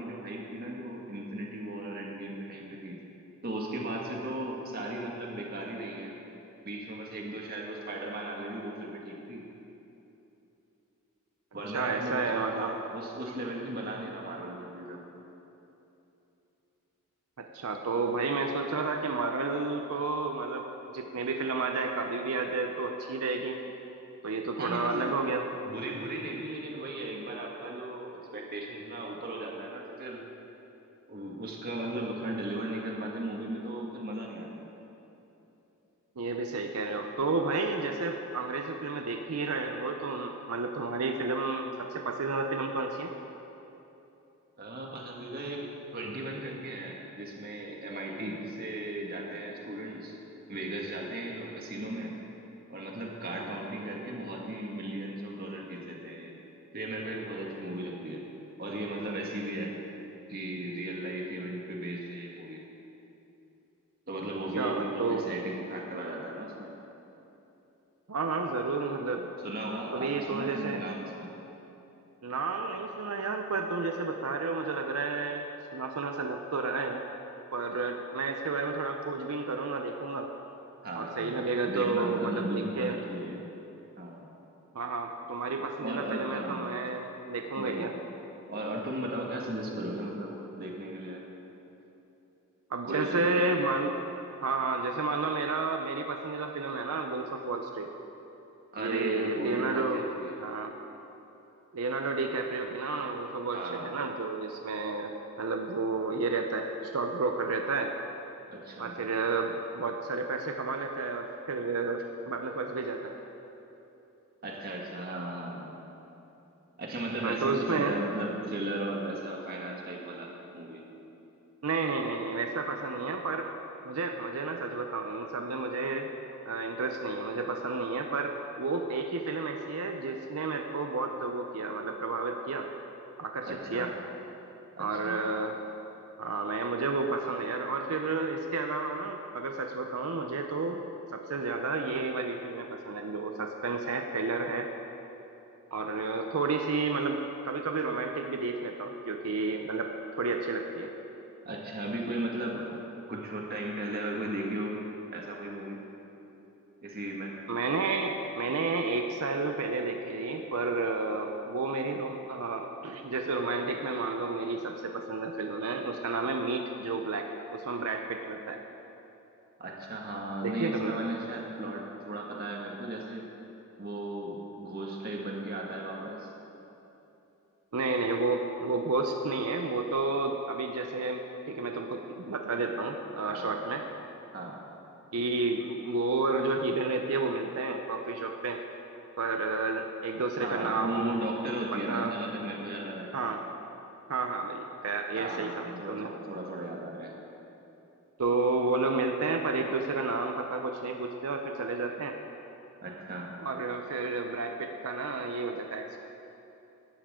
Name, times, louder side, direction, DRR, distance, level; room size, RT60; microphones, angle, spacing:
voice 1, 0.0-3.0 3.4-6.1 6.7-9.5 11.5-15.0 24.6-25.1 25.7-30.2 31.1-34.7 44.6-50.2 50.5-52.1 52.7-56.3 56.7-58.2 58.6-59.7 60.3-62.6 64.1-66.7 69.4-71.3 80.8-83.4 84.0-84.3 85.8-86.8 87.6-87.9 88.5-91.2 92.8-93.5 98.7-100.5 103.5-103.9 108.5-109.0 114.4-115.8 116.8-120.8 133.4-133.9 134.8-135.2 151.4-152.8 153.1-154.8 155.1-155.8 156.8-157.3 169.6-173.3 173.8-176.3 183.3-183.6 184.3-184.6 190.4-193.1 195.1-197.1 202.8-203.3, right 1 dB, 45° right, -1 dB, 1.9 m, -36 dB
voice 2, 11.7-12.7 17.4-20.7 20.9-23.6 24.2-25.4 36.2-43.1 64.6-65.2 68.1-69.3 69.9-70.8 72.2-77.0 77.5-80.3 81.0-83.0 84.7-87.9 92.7-94.0 94.4-97.9 98.8-100.0 100.4-100.7 101.7-105.1 105.4-107.9 108.8-113.1 117.2-117.9 121.6-123.5 123.8-126.1 126.5-132.7 133.2-133.9 134.8-135.5 136.2-140.9 141.1-144.7 145.7-150.9 157.5-168.6 170.4-171.0 177.7-181.2 181.5-183.8 185.1-188.6 189.2-191.2 191.7-192.1 193.1-193.4 194.1-196.1 198.2-202.2 203.4-206.0, right 3 dB, 90° right, 4 dB, 0.7 m, -31 dB
17.5 x 12.0 x 3.8 m, 3.0 s
head